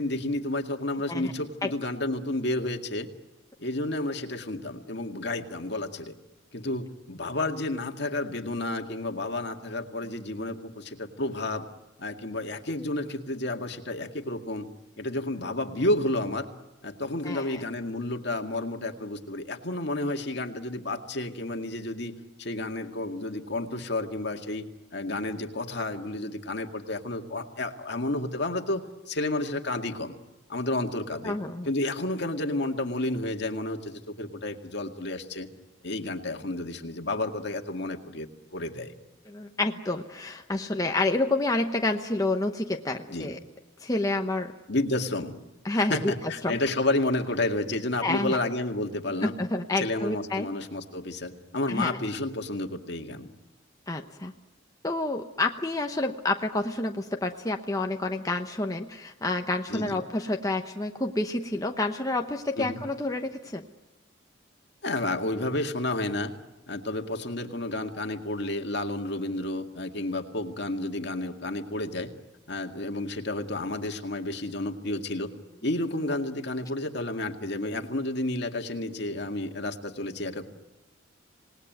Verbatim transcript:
দেখিনি তোমায়, তখন আমরা নিছক শুধু গানটা নতুন বের হয়েছে এই জন্য আমরা সেটা শুনতাম এবং গাইতাম গলা ছেড়ে। কিন্তু বাবার যে না থাকার বেদনা কিংবা বাবা না থাকার পরে যে জীবনের সেটার প্রভাব কিংবা এক একজনের ক্ষেত্রে যে আবার সেটা এক এক রকম, এটা যখন বাবা বিয়োগ হলো আমার, তখন কিন্তু আমি এই গানের মূল্যটা মর্মটা এখন বুঝতে পারি। এখনো মনে হয় সেই গানটা যদি পাচ্ছে কিংবা নিজে যদি সেই গানের যদি কণ্ঠস্বর কিংবা সেই গানের যে কথা এগুলি যদি কানে পড়তো, এখনো এমনও হতে পারে। আমরা তো ছেলে মানুষেরা কাঁদি কম, আমাদের অন্তর কাঁদে, কিন্তু এখনো কেন জানি মনটা মলিন হয়ে যায়, মনে হচ্ছে যে চোখের কোটায় একটু জল তুলে আসছে এই গানটা এখন যদি শুনি, যে বাবার কথা এত মনে করিয়ে করে দেয়। একদম আসলে। আর এরকমই আরেকটা গান ছিল নচিকেতার, যে ছেলে আমার বৃদ্ধাশ্রম। হ্যাঁ, এটা সবারই মনের কোটায় রয়েছে, এই জন্য আপনি বলার আগে আমি বলতে পারলাম ছেলে আমার মস্ত মানুষ মস্ত অফিসার। আমার মা ভীষণ পছন্দ করতো এই গান। আচ্ছা, তো আপনি আসলে আপনার কথা শুনে বুঝতে পারছি আপনি অনেক অনেক গান শোনেন। আহ, গান জি শোনার জি অভ্যাস হয়তো একসময় খুব বেশি ছিল। গান শোনার অভ্যাসটা কি হুম এখনো ধরে রেখেছেন? হ্যাঁ, আ ওইভাবে শোনা হয় না। আ তবে পছন্দের কোনো গান কানে পড়লে লালন, রবীন্দ্র আ কিংবা ফোক গান যদি গানে কানে পড়ে যায় আ এবং সেটা হয়তো আমাদের সময় বেশি জনপ্রিয় ছিল, এইরকম গান যদি কানে পড়ে যায় তাহলে আমি আটকে যাই। এখনো যদি নীল আকাশের নিচে আমি রাস্তা চলেছি একা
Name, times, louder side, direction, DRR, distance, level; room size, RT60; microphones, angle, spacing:
voice 1, 0.0-3.1 3.6-6.1 6.5-11.7 12.0-14.7 15.0-16.5 16.8-24.7 24.9-28.8 29.1-30.1 30.5-31.4 31.7-35.5 35.8-38.9 43.1-43.3 44.7-45.4 45.7-49.3 49.8-53.3 59.7-60.0 62.6-62.8 64.8-66.3 66.7-72.1 72.5-75.3 75.6-80.5, left 2 dB, 60° left, 4 dB, 2.1 m, -31 dB
voice 2, 17.2-17.6 31.2-31.7 39.3-43.4 43.8-44.5 45.6-46.6 48.0-48.4 49.2-50.5 51.7-52.0 53.9-54.3 54.8-63.6, left 2 dB, 20° left, 3 dB, 1.0 m, -29 dB
27.5 x 19.0 x 9.3 m, 1.1 s
head